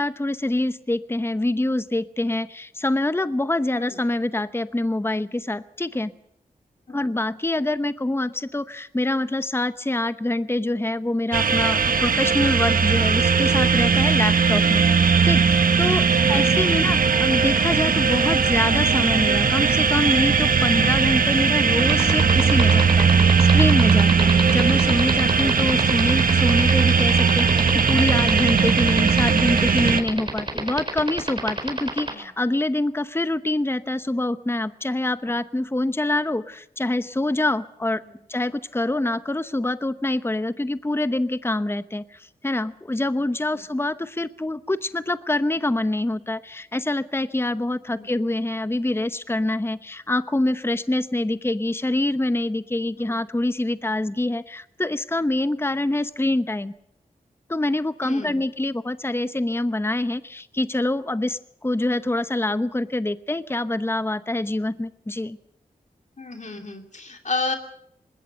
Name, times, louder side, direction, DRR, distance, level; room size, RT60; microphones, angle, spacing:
voice 1, 0.0-6.1 6.9-38.0 38.3-56.7 57.5-65.4, left 1 dB, 15° left, 13 dB, 0.9 m, -25 dB
voice 2, 6.9-7.2 16.1-16.5 32.0-32.2 43.5-43.6 47.9-48.1 53.0-53.2 58.0-58.4 66.2-67.6, left 3 dB, 50° left, 4 dB, 2.9 m, -33 dB
sound 1, 11.3-30.0, right 5 dB, 65° right, 1.2 m, -19 dB
sound 2, 21.8-32.1, right 2 dB, 30° right, 5.0 m, -27 dB
20.0 x 16.5 x 7.8 m, 0.76 s
cardioid pair, 45°, 16 cm